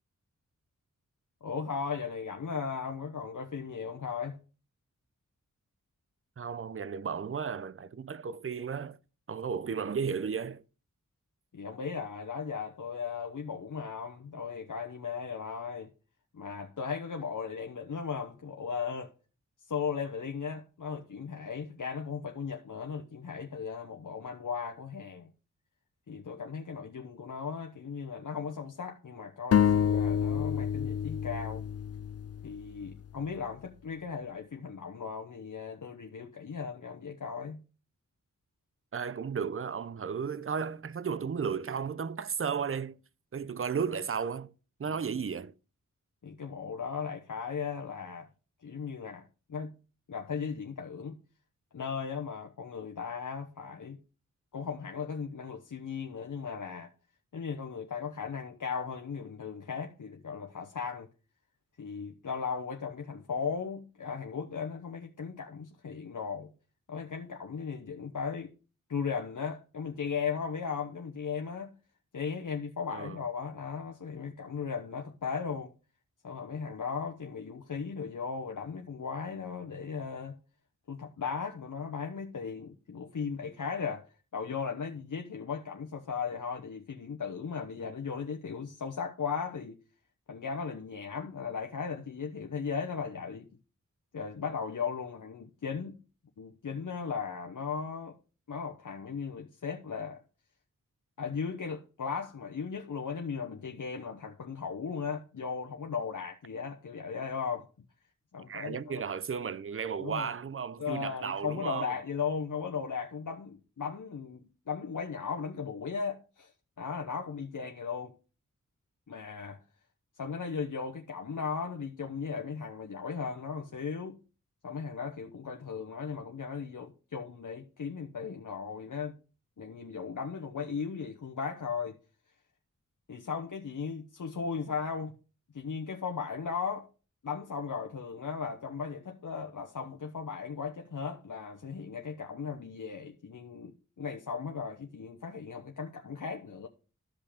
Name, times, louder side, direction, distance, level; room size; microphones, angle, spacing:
voice 1, 1.4-4.4 11.5-15.9 16.3-19.1 19.7-25.3 26.1-31.6 32.4-37.6 44.8-45.0 46.2-48.3 48.6-49.7 50.1-51.2 51.7-54.0 54.5-56.9 57.3-61.1 61.8-66.5 66.9-68.5 68.9-71.8 72.1-75.7 76.2-80.4 80.9-89.8 90.3-93.5 94.1-96.0 96.4-98.2 98.5-100.2 101.2-107.7 108.3-109.1 110.0-110.3 110.8-118.2 119.1-119.6 120.1-124.2 124.6-129.2 129.6-132.0 133.1-135.1 135.5-136.9 137.2-146.7, left 6 dB, 70° left, 1.0 m, -37 dB
voice 2, 6.4-9.0 9.3-10.6 38.9-43.0 43.3-44.5 44.8-45.5 72.9-73.2 108.5-112.0, right 6 dB, 40° right, 0.6 m, -34 dB
sound 1, 29.5-33.1, left 8 dB, 50° left, 0.4 m, -28 dB
13.0 x 5.4 x 5.0 m
wide cardioid pair, 65°, 32 cm